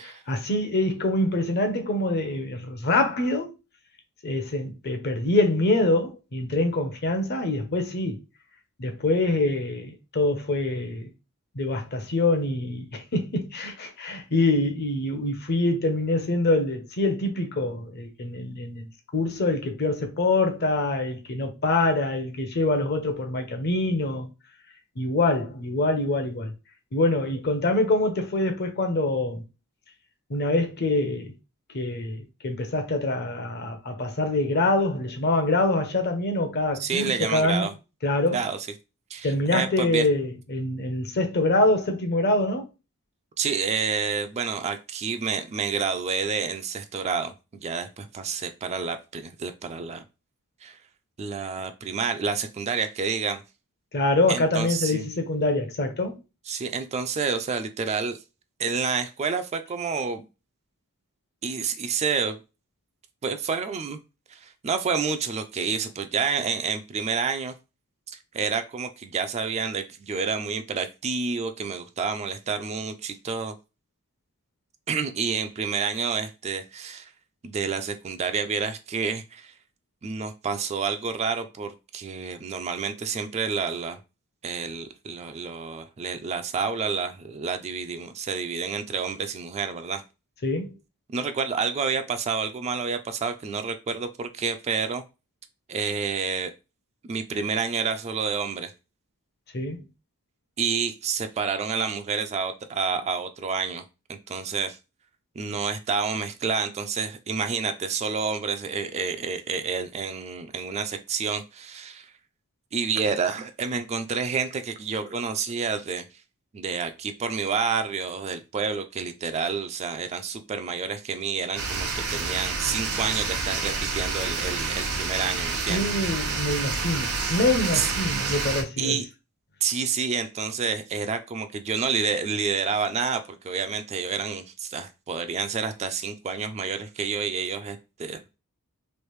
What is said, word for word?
Así es como impresionante, como de rápido, se, se- pe- perdí el miedo y entré en confianza y después sí, después eh, todo fue devastación y, y, y- y fui, terminé siendo el, sí, el típico, el que en el, en el curso, el que peor se porta, el que no para, el que lleva a los otros por mal camino, igual, igual, igual, igual. Y bueno, y contame cómo te fue después cuando una vez que, que- que empezaste a, tra- a pasar de grados, ¿le llamaban grados allá también o cada Sí, le curso, llaman cada año? grado. Claro, Grado, sí. Eh, pues bien, terminaste en, en el sexto grado, séptimo grado, ¿no? sí, eh, bueno, aquí me, me gradué de, en sexto grado. Ya después pasé para la, pri- la- para la, la primaria, la secundaria, que diga. Claro, acá también se le Entonces, dice secundaria, exacto. sí, entonces, o sea, literal, en la escuela fue como, hi- hice, fue, fueron, no fue mucho lo que hice, pues ya en, en primer año. Era como que ya sabían de que yo era muy hiperactivo, que me gustaba molestar mucho y todo. Y en primer año este, de la secundaria, vieras que nos pasó algo raro porque normalmente siempre la, la, el, lo- lo- le- las aulas las, las dividimos, se dividen entre hombres y mujeres, ¿verdad? Sí, No recuerdo, algo había pasado, algo malo había pasado que no recuerdo por qué, pero eh, mi primer año era solo de hombres. sí. Y separaron a las mujeres a, ot- a, a otro año. Entonces, no estábamos mezcladas. Entonces, imagínate, solo hombres eh, eh, eh, eh, en, en, en una sección. Y viera, eh, me encontré gente que yo conocía de, de aquí por mi barrio, del pueblo, que literal, o sea, eran súper mayores que mí, eran como que tenían cinco años de estar repitiendo el, el, el primer año, ¿me entiendes? Uh, me imagino, me imagino lo parecido a eso. Y sí, sí, entonces era como que yo no lide- lideraba nada, porque obviamente ellos eran, o sea, podrían ser hasta cinco años mayores que yo y ellos, este,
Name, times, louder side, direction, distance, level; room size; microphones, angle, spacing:
voice 1, 0.3-3.5 4.2-8.2 8.8-11.1 11.5-24.3 25.0-26.5 26.9-29.4 30.3-31.3 31.7-37.7 38.0-38.4 39.2-42.7 53.9-56.2 90.4-90.7 99.5-99.8 125.7-129.0, left 2 dB, 45° left, 0.7 m, -25 dB
voice 2, 36.8-37.7 38.3-38.6 39.1-40.0 43.4-50.0 50.6-50.8 51.2-53.4 54.3-55.0 56.5-58.2 58.6-60.2 61.4-62.4 63.2-64.0 64.3-67.5 68.1-73.5 74.9-77.1 77.4-79.5 80.0-84.0 84.4-90.0 91.1-95.0 95.7-96.5 97.0-98.7 100.6-103.8 104.1-104.8 105.4-112.1 112.7-116.0 116.5-126.2 127.7-127.9 128.8-129.0 129.6-138.4, right 5 dB, 30° right, 0.3 m, -29 dB
sound 1, 121.6-128.6, right 4 dB, 75° right, 1.0 m, -28 dB
3.2 x 2.5 x 3.1 m
head